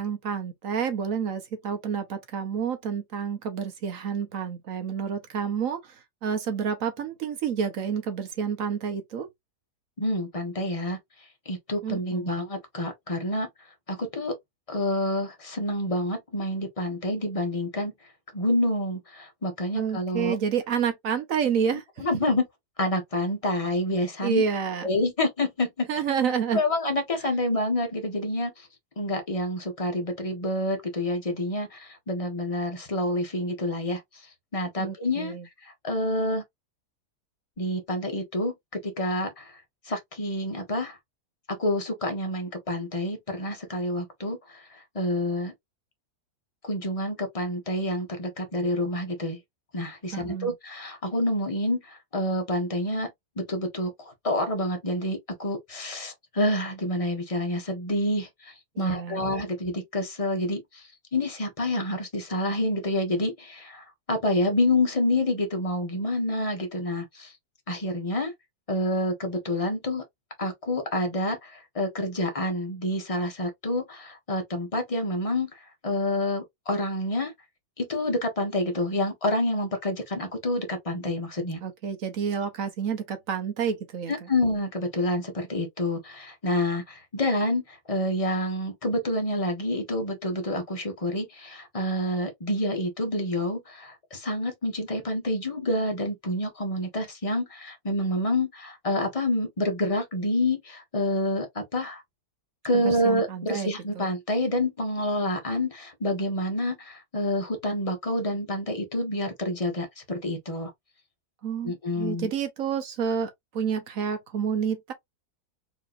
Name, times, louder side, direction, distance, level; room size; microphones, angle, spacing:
voice 1, 0.0-9.3 11.8-12.3 19.7-22.1 24.2-24.9 25.9-26.6 34.8-35.5 50.1-50.5 58.8-59.3 81.6-84.3 102.7-104.1 111.4-114.9, right 7 dB, 60° right, 1.2 m, -29 dB
voice 2, 10.0-11.0 11.5-13.5 13.9-14.3 14.7-17.9 18.3-20.4 22.0-22.4 22.8-24.4 24.8-25.9 26.5-28.5 29.0-34.0 34.5-35.3 35.8-36.4 37.6-38.5 38.8-39.5 39.8-41.0 41.5-44.4 44.9-45.5 46.6-49.4 49.7-53.1 53.4-53.9 54.2-60.8 61.1-67.3 67.7-68.3 68.7-70.0 70.4-75.5 75.8-77.3 77.8-81.6 84.1-87.6 87.9-102.0 102.6-110.7 111.6-112.3, left 1 dB, 25° left, 1.1 m, -28 dB
4.7 x 3.0 x 2.5 m
omnidirectional pair, 1.7 m